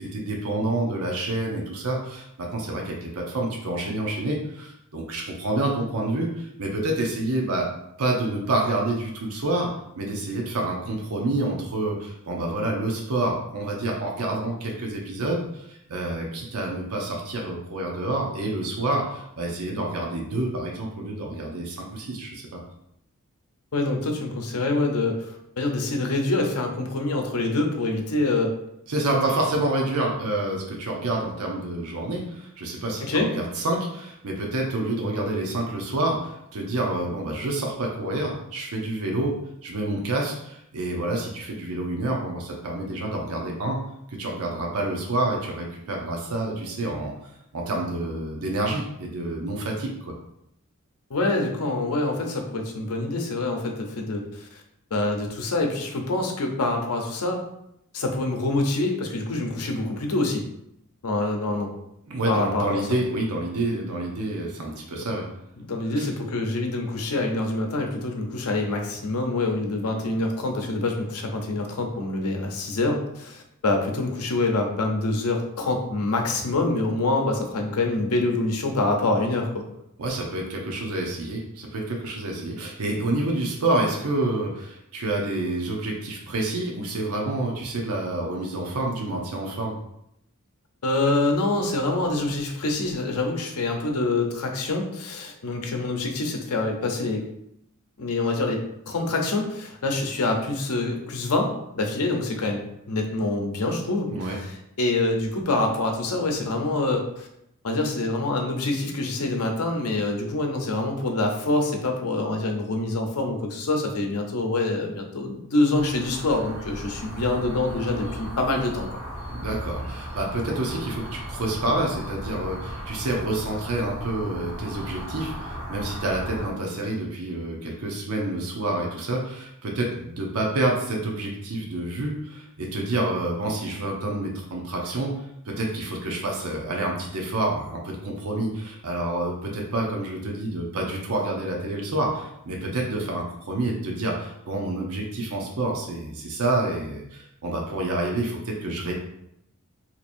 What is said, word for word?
tu étais dépendant de la chaîne et tout ça. Maintenant, c'est vrai qu'avec les plateformes, tu peux enchaîner, enchaîner. Donc je comprends bien ton point de vue, mais peut-être essayer, bah, pas de ne pas regarder du tout le soir, mais d'essayer de faire un compromis entre, bon, bah, voilà, le sport, on va dire, en regardant quelques épisodes, heu, quitte à ne pas sortir, heu, courir dehors et le soir, bah, essayer d'en regarder deux par exemple, au lieu d'en regarder cinq ou six, je sais pas. Ouais, donc toi, tu me conseillerais, ouais, de on va dire d'essayer de réduire et de faire un compromis entre les deux pour éviter, heu C'est ça, pas forcément réduire, heu, ce que tu regardes en termes de journée. Je sais pas si tu en OK. regardes cinq, mais peut-être au lieu de regarder les cinq le soir, te dire, heu: «Bon, bah, je sors pas courir, je fais du vélo, je mets mon casque» et voilà, si tu fais du vélo une heure, bon, bah, ça te permet déjà d'en regarder un que tu regarderas pas le soir et tu récupéreras ça, tu sais, en en termes de d'énergie et de non fatigue, quoi. Ouais, du coup, en ouais, en fait, ça pourrait être une bonne idée, c'est vrai, en fait, le fait de, bah, de tout ça et puis je pense que par rapport à tout ça, ça pourrait me remotiver parce que du coup, je vais me coucher beaucoup plus tôt aussi, dans, heu, dans Ouais, par dans dans rapport à ça. l'idée, oui, dans l'idée dans l'idée, heu, c'est un petit peu ça, ouais. Dans l'idée, c'est pour que j'évite de me coucher à une heure du matin et plutôt que je me couche, allez, maximum, ouais, au lieu de vingt et une heures trente parce que de base, je me couche à vingt et une heures trente pour me lever à six heures. Bah, plutôt me coucher, ouais, vers vingt-deux heures trente maximum, mais au moins, bah, ça fera quand même une belle évolution par rapport à une heure, quoi. Ouais, ça peut être quelque chose à essayer, ça peut être quelque chose à essayer et au niveau du sport, est-ce que, heu, tu as des objectifs précis ou c'est vraiment, tu sais, de la remise en forme, du maintien en forme? Heu, non, c'est vraiment des objectifs précis. J'avoue que je fais un peu de traction, donc heu, mon objectif, c'est de faire passer les les on va dire les trente tractions. Là, je suis à plus, heu, plus vingt d'affilée, donc c'est quand même nettement bien, je trouve Ouais. et heu, du coup, par rapport à tout ça, ouais, c'est vraiment, heu, on va dire, c'est vraiment un objectif que j'essaye de m'atteindre, mais heu, du coup, ouais, non, c'est vraiment pour de la force, c'est pas pour, heu, on va dire, une remise en forme ou quoi que ce soit. Ça fait bientôt, ouais, heu, bientôt deux ans que je fais du sport, donc heu, je suis bien dedans déjà depuis pas mal de temps, quoi. D'accord. Bah, peut-être aussi qu'il faut que tu creuses par là, c'est-à-dire, heu, tu sais, recentrer un peu, heu, tes objectifs, même si tu as la tête dans ta série depuis, heu, quelques semaines le soir et tout ça. Peut-être de pas perdre cet objectif de vue et te dire, heu: «Bon, si je veux atteindre mes trente tractions, peut-être qu'il faut que je fasse, heu, allez, un petit effort, un peu de compromis». Alors, heu, peut-être pas, comme je te dis, de pas du tout regarder la télé le soir, mais peut-être de faire un compromis et de te dire: «Bon, mon objectif en sport, c'est c'est ça et bon, bah, pour y arriver, il faut peut-être que je ré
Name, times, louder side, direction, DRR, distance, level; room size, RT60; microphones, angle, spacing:
voice 1, 0.0-7.7 8.0-9.7 10.0-22.6 28.9-39.3 39.6-43.8 44.1-47.1 47.5-50.1 62.1-65.2 66.0-66.1 80.0-89.7 104.1-104.4 119.3-148.9, right 2 dB, 80° right, 0 dB, 0.7 m, -28 dB
voice 2, 23.7-28.6 33.0-33.3 51.1-54.6 54.9-57.4 57.9-60.4 61.0-61.7 62.3-62.9 65.6-79.6 90.8-97.2 98.0-107.3 107.6-118.9, left 2 dB, 85° left, 3 dB, 0.7 m, -26 dB
sound 1, 115.7-126.5, equal, 30° right, 1.1 m, -36 dB
2.9 x 2.6 x 4.2 m, 0.79 s
head